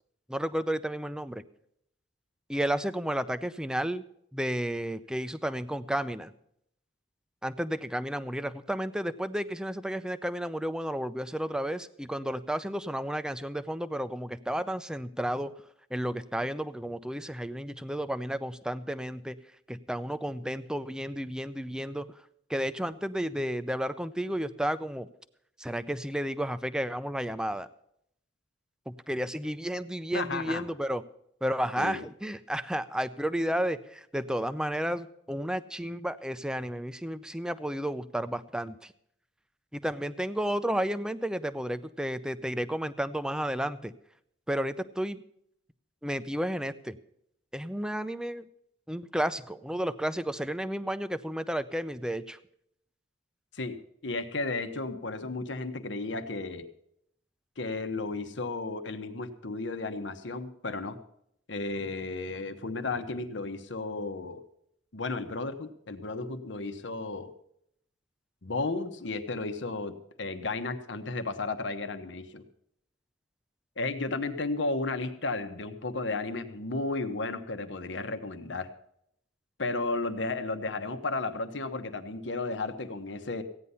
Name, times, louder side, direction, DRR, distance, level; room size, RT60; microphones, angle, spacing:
voice 1, 0.3-1.4 2.5-4.0 4.3-6.3 7.4-15.5 15.9-19.4 19.7-22.1 22.5-25.1 25.6-27.7 28.9-31.0 31.4-38.9 39.7-43.9 44.5-45.2 46.0-47.0 47.5-48.4 48.9-52.4, equal, 5° right, 13 dB, 0.5 m, -32 dB
voice 2, 30.1-30.6 31.8-32.0 53.5-56.7 57.6-61.0 61.5-64.4 64.9-67.3 68.4-72.4 73.8-78.7 79.6-83.4, left 3 dB, 75° left, 9 dB, 1.1 m, -33 dB
15.5 x 9.7 x 5.6 m, 0.74 s
head